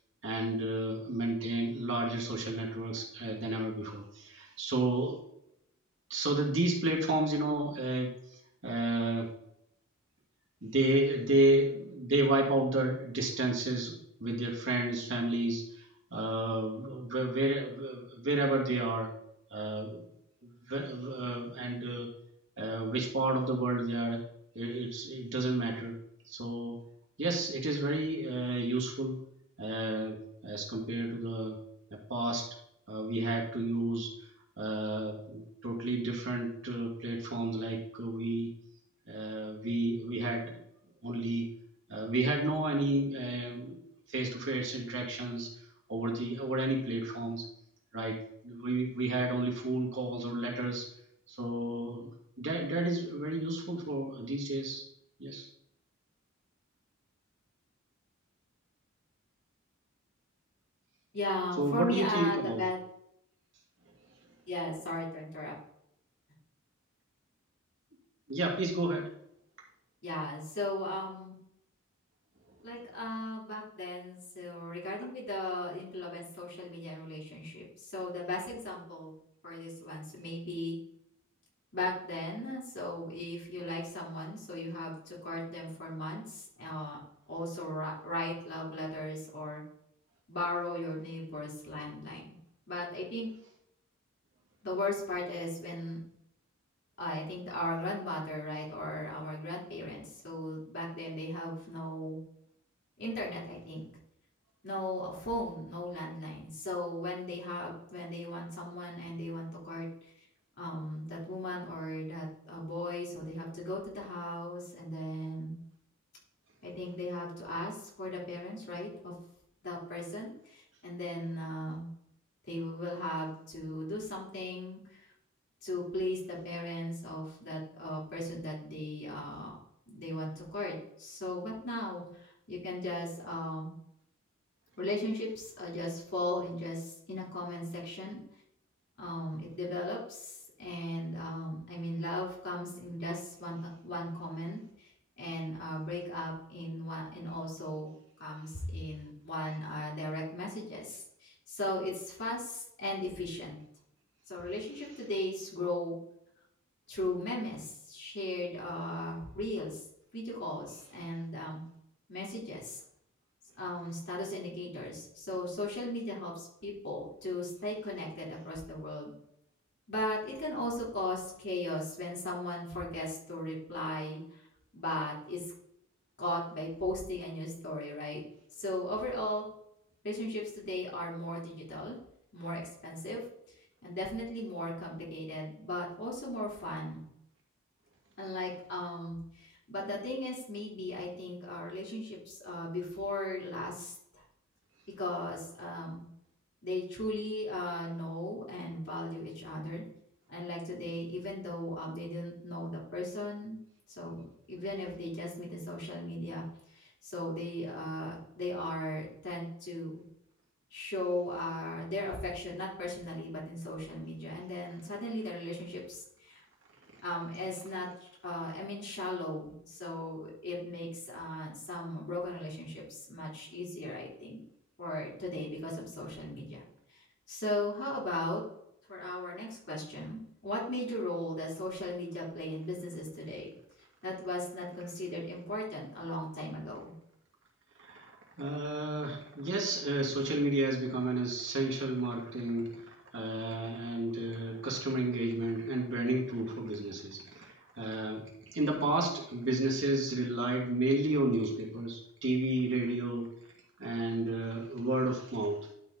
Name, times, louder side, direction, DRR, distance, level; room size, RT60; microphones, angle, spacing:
voice 1, 0.2-5.2 6.1-8.1 8.6-9.3 10.6-15.6 16.1-19.1 19.5-20.1 20.4-22.1 22.6-24.2 24.5-26.0 26.3-26.8 27.2-29.1 29.6-31.6 31.9-32.4 32.9-34.1 34.6-38.5 39.1-40.5 41.0-41.5 41.9-43.8 44.1-45.5 45.9-47.4 47.9-50.9 51.3-52.1 52.4-54.8 55.2-55.5 61.6-62.6 68.3-69.0 237.9-238.0 238.4-242.7 243.1-247.2 247.8-248.2 248.5-253.3 253.8-255.6, right 2 dB, 65° right, -2 dB, 2.6 m, -31 dB
voice 2, 61.1-62.8 64.5-65.5 70.0-71.4 72.6-79.1 79.4-80.8 81.7-87.0 87.3-89.6 90.3-92.4 92.7-93.3 94.6-96.0 97.0-102.2 103.0-103.8 104.6-109.9 110.6-115.6 116.6-119.1 119.6-121.9 122.5-125.1 125.6-129.6 129.9-133.7 134.8-138.2 139.0-144.9 145.2-147.9 148.2-153.6 154.3-155.9 156.9-159.8 160.1-161.6 162.1-162.8 163.6-169.1 169.9-174.4 174.7-175.4 176.2-178.2 178.6-179.5 180.0-182.0 182.3-183.3 183.8-187.0 188.2-194.2 195.0-196.0 196.6-199.8 200.3-203.6 203.9-206.4 206.7-210.0 210.7-216.4 217.0-224.4 224.8-226.6 226.9-228.4 228.9-233.5 234.0-236.9, left 1 dB, 60° left, -5 dB, 4.0 m, -37 dB
12.0 x 4.7 x 4.2 m, 0.74 s
head